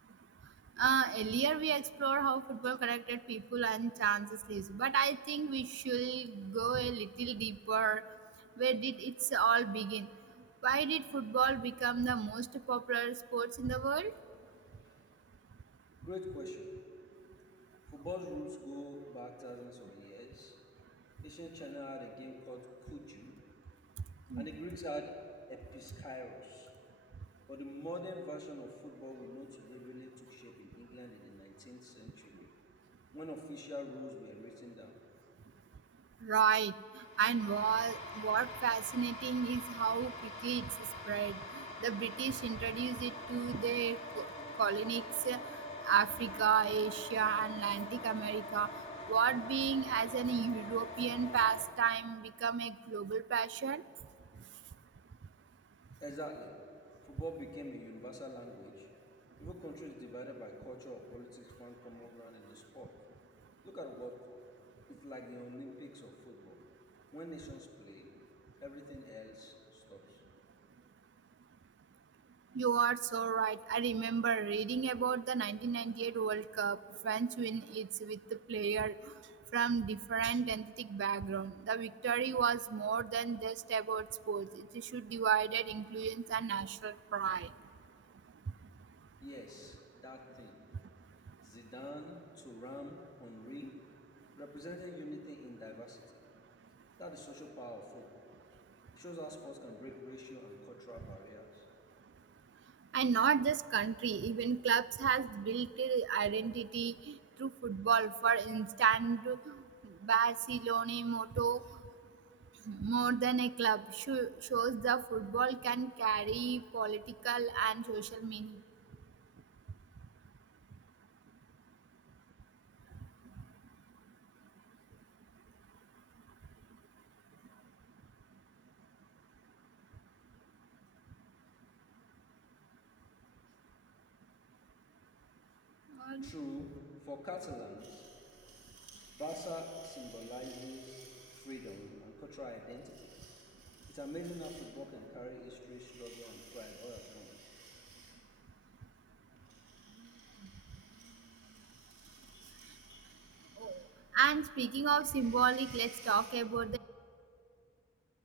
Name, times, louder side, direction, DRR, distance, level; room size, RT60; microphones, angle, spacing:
voice 1, 0.8-8.0 8.6-10.1 10.6-14.1 24.3-24.5 36.2-40.7 41.1-44.3 44.6-45.4 45.8-48.7 49.1-53.8 72.5-76.8 77.0-79.0 79.5-87.5 102.9-111.6 112.7-118.6 135.9-136.3 150.4-150.5 153.6-153.8 154.1-156.8, right 7 dB, 80° right, 19 dB, 0.4 m, -33 dB
voice 2, 16.0-16.7 17.9-20.6 21.2-23.3 24.4-25.1 25.5-26.7 27.5-32.5 33.1-34.9 56.0-56.6 57.0-58.9 59.4-62.9 63.6-64.4 64.9-66.6 67.1-68.1 68.6-70.2 89.2-90.6 91.4-93.9 94.4-96.2 97.0-98.2 98.9-101.7 136.2-138.0 139.1-141.0 141.3-143.1 143.9-147.5 152.3-152.5 152.9-153.7, equal, 20° left, 1 dB, 2.4 m, -47 dB
sound 1, 36.9-51.7, left 1 dB, 35° left, 2.6 m, -45 dB
sound 2, 137.8-156.3, right 3 dB, 50° right, 6.3 m, -58 dB
26.5 x 11.0 x 9.8 m, 2.4 s
head